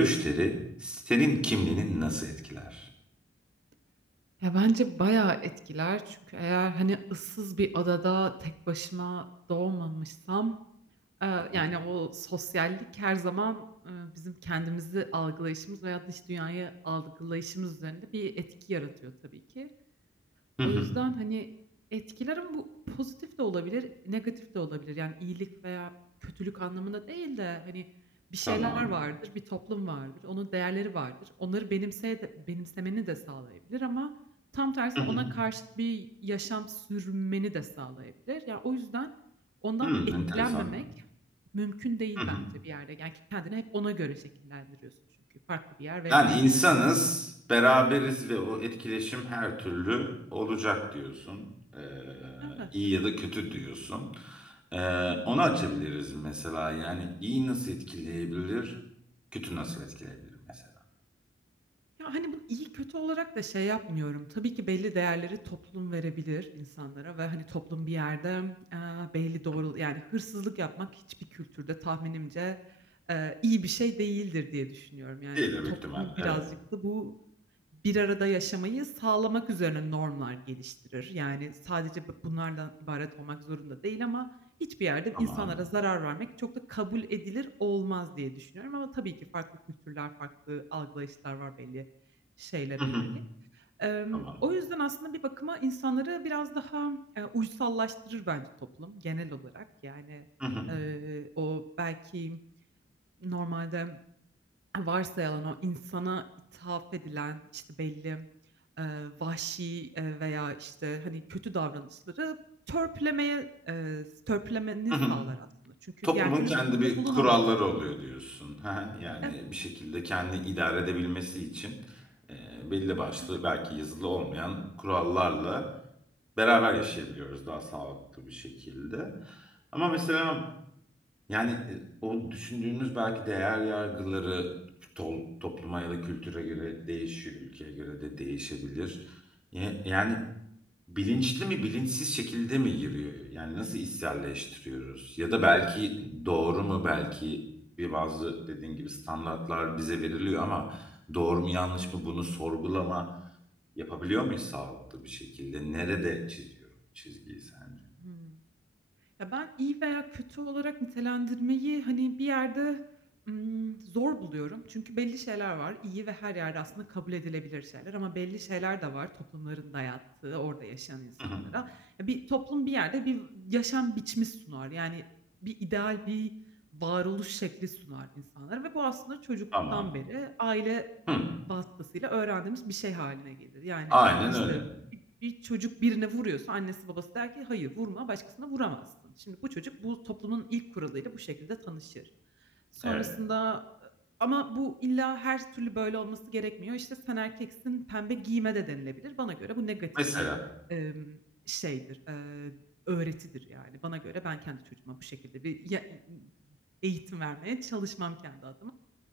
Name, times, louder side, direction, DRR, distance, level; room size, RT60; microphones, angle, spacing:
voice 1, 0.0-2.9 20.6-20.9 28.5-28.9 35.0-35.2 39.8-40.7 42.2-42.4 46.1-51.5 51.7-58.7 59.3-60.3 75.3-76.4 85.2-85.5 92.8-93.1 94.1-94.3 100.4-100.7 114.9-115.2 116.0-121.8 122.3-125.6 126.4-129.4 129.7-130.4 131.3-134.5 135.0-139.0 139.5-140.2 140.9-147.4 147.8-153.1 153.8-156.5 157.0-157.8 171.2-171.4 179.5-179.9 181.1-181.2 183.9-184.6 192.8-193.0 200.0-200.4, equal, 5° right, 0 dB, 3.6 m, -30 dB
voice 2, 4.4-10.5 11.2-19.1 19.6-19.7 20.6-21.5 21.9-25.9 26.2-27.8 28.3-34.1 34.5-39.1 39.6-39.9 40.3-40.8 41.5-44.9 45.5-46.6 52.4-52.7 55.1-55.3 62.0-71.0 71.3-72.6 73.1-76.5 76.7-77.1 77.8-84.3 84.6-89.4 89.9-91.8 92.4-93.2 93.8-98.5 98.8-100.3 100.7-102.4 103.2-104.0 104.7-106.2 106.5-108.3 108.8-112.4 112.7-115.3 115.7-115.8 116.1-116.5 116.8-117.4 119.2-119.4 123.2-123.4 140.1-140.2 158.0-158.4 159.2-162.8 163.3-175.0 175.4-176.3 176.7-178.1 178.4-179.5 179.7-180.8 181.5-181.6 181.9-183.9 184.5-184.6 184.9-188.8 189.3-192.1 192.7-193.9 194.2-199.9 200.1-200.3 200.7-201.2 201.5-202.5 202.9-204.6 204.9-205.2 205.4-206.3 206.8-208.7, right 3 dB, 65° right, 11 dB, 0.8 m, -33 dB
26.5 x 9.4 x 5.7 m, 0.69 s
head